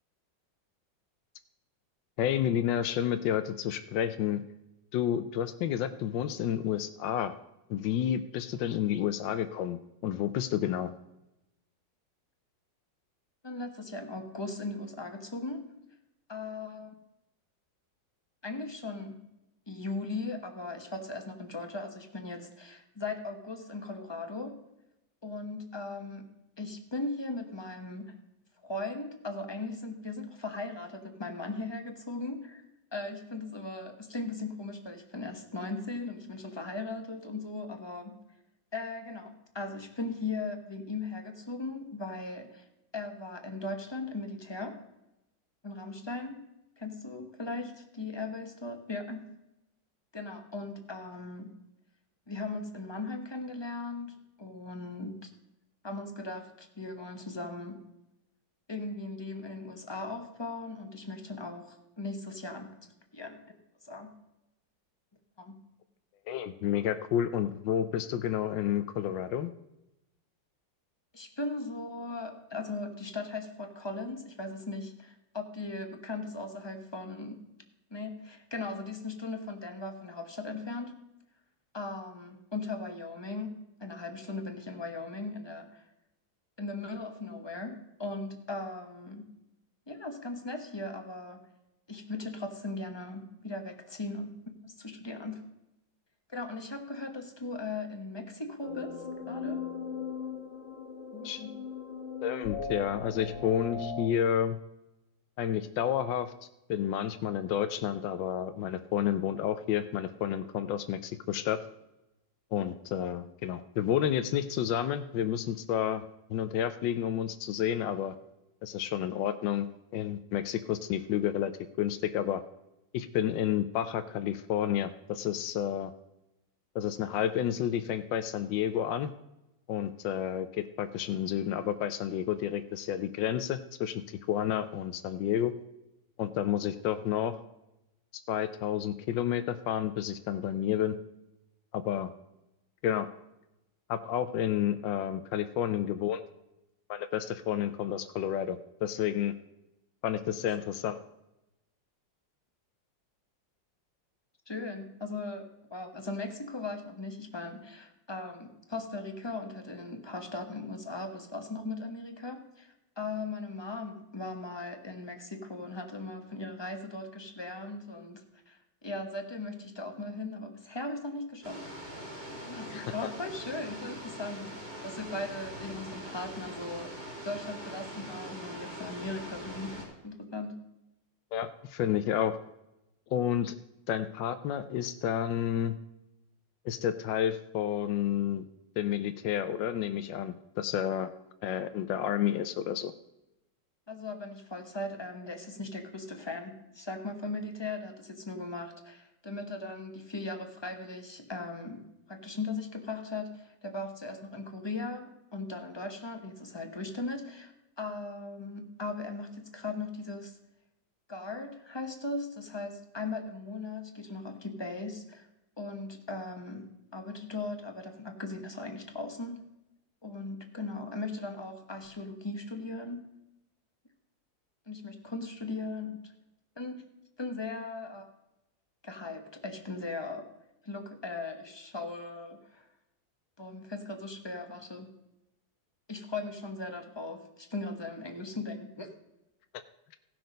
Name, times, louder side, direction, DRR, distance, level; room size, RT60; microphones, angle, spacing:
voice 1, 2.2-4.4 4.9-7.3 7.7-10.9 66.3-69.5 101.2-101.4 102.2-104.6 105.4-106.3 106.7-111.6 112.5-116.0 116.3-118.1 118.6-119.7 119.9-121.5 121.8-122.4 122.9-125.9 126.7-129.1 129.7-135.5 136.2-137.4 138.3-141.0 141.7-142.1 142.8-143.1 143.9-146.2 146.9-149.3 150.0-151.0 172.7-172.9 181.3-182.4 183.1-183.5 183.9-185.8 186.6-188.4 188.8-191.1 191.4-192.9, left 10 dB, 80° left, 9 dB, 1.3 m, -30 dB
voice 2, 13.4-15.6 16.3-16.9 18.4-19.2 19.7-24.6 25.2-26.3 26.6-28.2 28.6-32.6 32.9-38.1 38.7-42.6 42.9-44.8 45.6-46.4 46.8-49.3 50.1-51.5 52.3-55.3 55.8-57.8 58.7-62.7 63.1-63.6 63.8-64.1 65.4-65.5 71.1-77.4 77.9-80.9 81.7-83.5 83.8-85.8 86.6-89.2 89.9-91.4 91.9-94.4 94.6-95.4 96.3-99.6 101.1-101.6 154.5-171.6 172.5-180.6 193.9-210.4 211.1-215.3 215.6-216.7 216.9-219.4 220.0-223.0 224.7-226.0 226.6-226.8 227.2-228.1 228.8-230.3 230.6-232.7 233.4-234.9 235.9-238.9, left 3 dB, 20° left, 5 dB, 0.9 m, -38 dB
sound 1, 98.6-104.1, left 6 dB, 35° left, 1.7 m, -38 dB
sound 2, 171.4-179.8, equal, 50° right, 4.1 m, -42 dB
16.0 x 6.1 x 5.1 m, 0.90 s
omnidirectional pair, 2.0 m